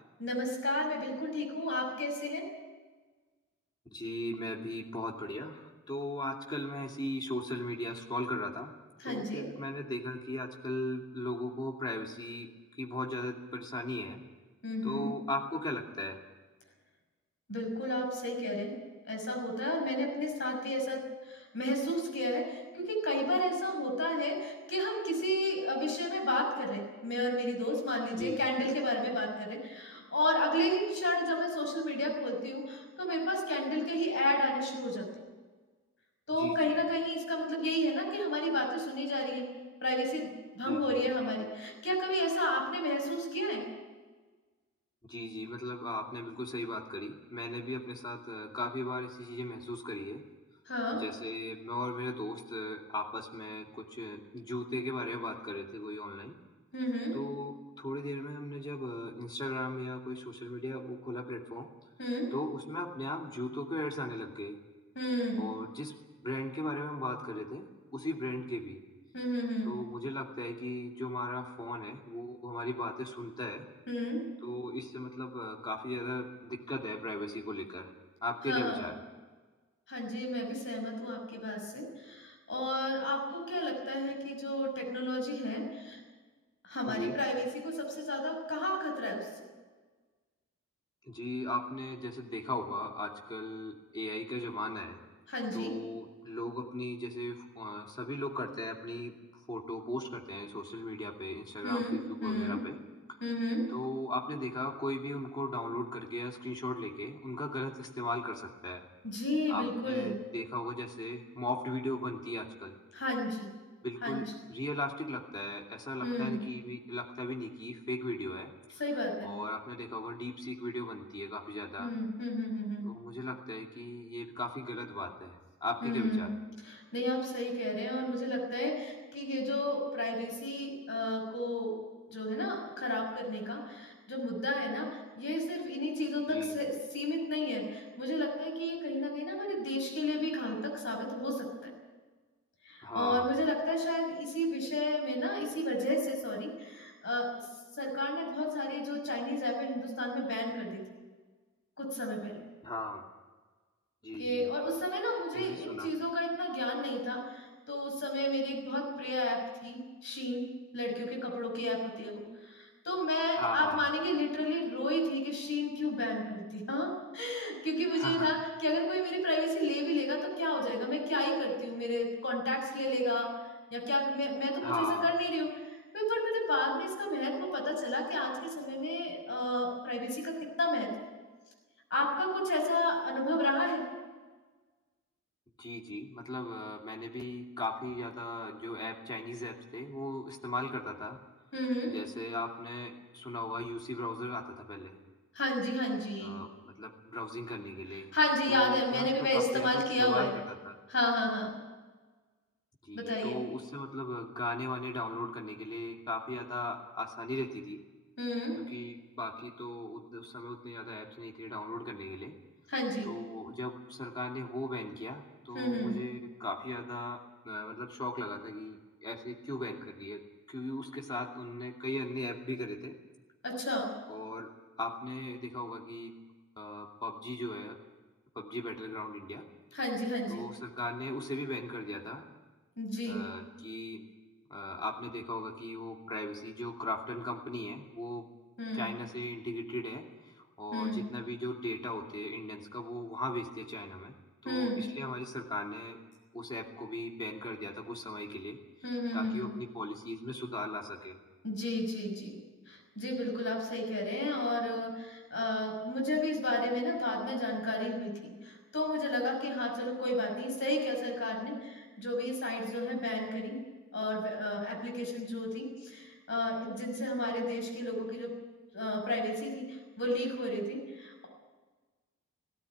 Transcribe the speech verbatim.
नमस्कार, मैं बिल्कुल ठीक हूँ, आप कैसे हैं? जी, मैं भी बहुत बढ़िया। तो आजकल मैं ऐसे ही सोशल मीडिया स्क्रॉल कर रहा था, हाँ तो जी। फिर मैंने देखा कि आजकल लोगों को प्राइवेसी की बहुत ज़्यादा परेशानी है। हुँ, हुँ। तो आपको क्या लगता है? बिल्कुल, आप सही कह रहे हैं, ऐसा होता है और मैंने अपने साथ भी ऐसा महसूस किया है क्योंकि कई बार ऐसा होता है कि हम किसी अ, विषय में बात कर रहे हैं, मैं और मेरी दोस्त मान लीजिए जी, कैंडल के बारे में बात कर रहे हैं और अगले ही क्षण जब मैं सोशल मीडिया खोलती हूँ, तो मेरे पास कैंडल के ही ऐड आने शुरू हो जाते हैं। तो जी, कहीं जी। न कहीं इसका मतलब यही है ना कि हमारी बातें सुनी जा रही हैं, प्राइवेसी भंग जी, हो रही जी। है हमारी। क्या कभी ऐसा आपने महसूस किया है? जी, जी, मतलब आपने बिल्कुल सही बात करी। मैंने भी अपने साथ काफ़ी बार ऐसी चीज़ें महसूस करी है। हाँ। जैसे मैं और मेरे दोस्त अ, आपस में कुछ जूते के बारे में बात कर रहे थे कोई ऑनलाइन। हुँ, हुँ। तो थोड़ी देर में हमने जब इंस्टाग्राम या कोई सोशल मीडिया वो खोला प्लेटफ़ॉर्म, हुँ। तो उसमें अपने आप जूतों के एड्स आने लग गए हुँ। और जिस ब्रांड के बारे में हम बात कर रहे थे, उसी ब्रांड के भी। हुँ, हुँ, हुँ। तो मुझे लगता है कि जो हमारा फ़ोन है, वो हमारी बातें सुनता है, हुँ। तो इससे मतलब काफ़ी ज़्यादा दिक्कत है प्राइवेसी को लेकर। आपके क्या हाँ। विचार हैं? हाँ जी, मैं भी सहमत हूँ आपकी बात से। और आपको क्या लगता है कि जो टेक्नोलॉजी है, हमारी जी। प्राइवेसी को सबसे ज़्यादा कहाँ खतरा है उससे? जी, आपने जैसे देखा होगा आजकल एआई का ज़माना है, हाँ जी। तो लोग अपनी जैसे अ, सभी लोग करते हैं अपनी फ़ोटो पोस्ट करते हैं सोशल मीडिया पे, इंस्टाग्राम, हुँ, फ़ेसबुक वगैरह हुँ। पे। हुँ, हुँ। तो आपने देखा कोई भी उनको डाउनलोड करके या स्क्रीनशॉट लेके उनका गलत इस्तेमाल कर सकता है। जी, आपने बिल्कुल। देखा होगा जैसे मॉफ्ड वीडियो बनती है आजकल, हाँ जी। हाँ बिल्कुल जी। रियलिस्टिक लगता है, ऐसा लगता है नहीं हुँ, कि भी लगता भी नहीं कि फेक वीडियो है। सही बात है। और आपने देखा होगा डीप सीक वीडियो बनती है काफ़ी ज़्यादा। हुँ, हुँ, हुँ, हुँ, हुँ। तो मुझे लगता है कि ये भी काफ़ी गलत बात है। आपके क्या विचार हुँ। हैं? नहीं, आप सही कह रहे हैं और मुझे लगता है कि ये जो प्राइवेसी अ, को जो है ना खराब करने का जो मुद्दा है ना, ये सिर्फ़ इन्हीं चीज़ों तक जी, से सीमित नहीं है। मुझे लगता है कि ये कहीं न कहीं ना हमारे देश के लिए भी घातक साबित हो सकता है। और हाँ, मुझे लगता है शायद इसी विषय में ना इसी वजह से सॉरी अ, सरकार ने बहुत सारी जो चाइनीज़ ऐप है हिंदुस्तान में बैन कर दी थी, कुछ समय पहले। हाँ। जी, कि जी। और उस समय ना मुझे मैंने इन सुना। चीज़ों का इतना ज्ञान नहीं था, तो उस समय मेरी एक बहुत प्रिय ऐप थी, शीन, लड़कियों के कपड़ों की ऐप होती है वो। तो मैं हाँ, आप हाँ। मानेंगे लिटरली रोई थी कि शीन क्यों बैन कर दिया? क्योंकि मुझे ये था कि अगर कोई मेरी प्राइवेसी ले भी लेगा तो क्या हो जाएगा? मैं क्या ही करती हूँ? मेरे कॉन्टैक्ट्स ले लेगा या क्या मैं मैं तो कुछ ऐसा हाँ, कर नहीं रही हूँ। फिर पर मुझे बाद में इसका महत्व पता चला कि आज के समय में अ, प्राइवेसी का कितना महत्व है। आपका कुछ ऐसा अनुभव रहा है? जी, जी। मतलब अ, मैंने भी काफ़ी ज़्यादा जो ऐप चाइनीज़ ऐप्स थे, वो इस्तेमाल करता था। हुँ, हुँ। जैसे आपने सुना होगा यूसी ब्राउज़र आता था पहले हाँ जी, हाँ जी। अ, मतलब ब्राउज़िंग करने के लिए। हाँ जी, याद है, तो मैं मैंने भी उसका वह काफ़ी ज़्यादा इस्तेमाल किया हुआ इस्तेमाल है। करता था। हाँ, हाँ, हाँ। जी, तो बताइए। उससे मतलब गाने-वाने डाउनलोड करने के लिए काफ़ी ज़्यादा आसानी रहती थी, हुँ। क्योंकि बाकी तो उत उस समय उतने ज़्यादा ऐप्स नहीं थे डाउनलोड करने के लिए। हाँ जी। तो जब सरकार ने वो बैन किया, हुँ, तो हुँ। मुझे काफ़ी ज़्यादा अ, मतलब शॉक लगा था कि ऐसे क्यों बैन कर दिया? क्योंकि उसके साथ उन्होंने कई अन्य ऐप भी करे थे अच्छा। और आपने देखा होगा कि अ, पबजी जो है, पबजी बैटलग्राउंड इंडिया, हाँ जी, हाँ जी। तो सरकार ने उसे भी बैन कर दिया था। जी। अ, कि अ, आपने देखा होगा कि वो प्राइवेसी जो क्राफ्टन कंपनी है, वो हुँ। चाइना से इंटीग्रेटेड है और हुँ। जितना भी जो डेटा होते हैं इंडियंस का, वो वहाँ भेजती है चाइना में। तो हुँ। इसलिए हमारी सरकार ने उस ऐप को भी बैन कर दिया था कुछ समय के लिए, हुँ, हुँ, हुँ, ताकि वो हुँ। अपनी पॉलिसीज़ में सुधार ला सके। जी, जी, जी। जी, बिल्कुल आप सही कह रहे हैं और अ, मुझे भी इस बारे में ना बाद में जानकारी हुई थी। तो मुझे लगा कि हाँ, चलो कोई बात नहीं, सही किया सरकार ने, जो भी साइट्स जो हैं बैन करी और व अ, एप्लीकेशन जो थी अ, जिनसे हमारे देश के लोगों की जो अ, प्राइवेसी थी, वो लीक हो रही थी।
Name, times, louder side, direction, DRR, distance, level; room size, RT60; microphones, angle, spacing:
voice 1, 0.2-2.5 9.0-9.5 14.6-15.0 17.5-18.7 19.1-35.1 36.3-39.4 39.8-43.6 50.7-51.0 56.7-57.1 62.0-62.3 65.0-65.5 69.1-69.8 73.9-74.2 78.5-78.8 79.9-86.0 86.6-89.3 95.3-95.7 101.6-102.6 103.2-103.6 109.0-110.2 112.9-113.5 114.0-114.2 116.0-116.4 118.8-119.3 121.8-122.9 125.8-126.3 126.6-131.8 132.1-141.7 142.6-147.3 147.8-150.8 151.8-152.4 154.2-160.4 160.7-173.3 173.7-180.3 180.6-180.9 181.9-183.8 191.5-191.9 195.3-196.4 198.1-200.3 200.9-201.5 202.9-203.4 208.2-208.5 212.7-213.1 215.5-216.0 223.4-223.9 229.7-230.5 232.8-233.2 238.6-238.9 240.7-241.0 244.5-244.8 248.8-249.5 251.4-252.4 252.7-263.6 263.9-268.3 268.7-271.3, left 1 dB, 60° left, 3 dB, 6.0 m, -32 dB
voice 2, 3.9-8.7 9.0-12.5 12.7-14.2 14.8-16.2 28.2-28.4 36.4-36.8 40.7-41.0 45.1-50.2 50.9-56.4 57.1-61.7 62.3-64.6 65.4-67.7 67.9-68.8 69.6-73.6 74.4-77.9 78.2-79.0 86.9-87.2 91.0-95.0 95.5-99.2 99.5-102.8 103.7-108.8 109.5-112.7 113.8-118.8 119.2-121.9 122.8-126.3 136.3-136.5 142.8-143.3 152.6-153.1 154.0-154.5 155.3-155.9 163.4-163.9 167.9-168.3 174.6-175.1 185.6-191.2 191.9-195.0 196.2-198.1 198.5-200.8 202.8-207.8 208.6-212.3 213.0-220.2 220.5-222.9 224.1-224.5 224.8-226.2 226.6-227.8 228.3-229.5 230.3-232.3 233.1-234.0 234.5-238.3 238.7-244.1 244.4-246.0 246.3-248.6 249.1-251.2, left 1 dB, 20° left, 1 dB, 2.6 m, -38 dB
18.0 x 17.5 x 9.4 m, 1.3 s
head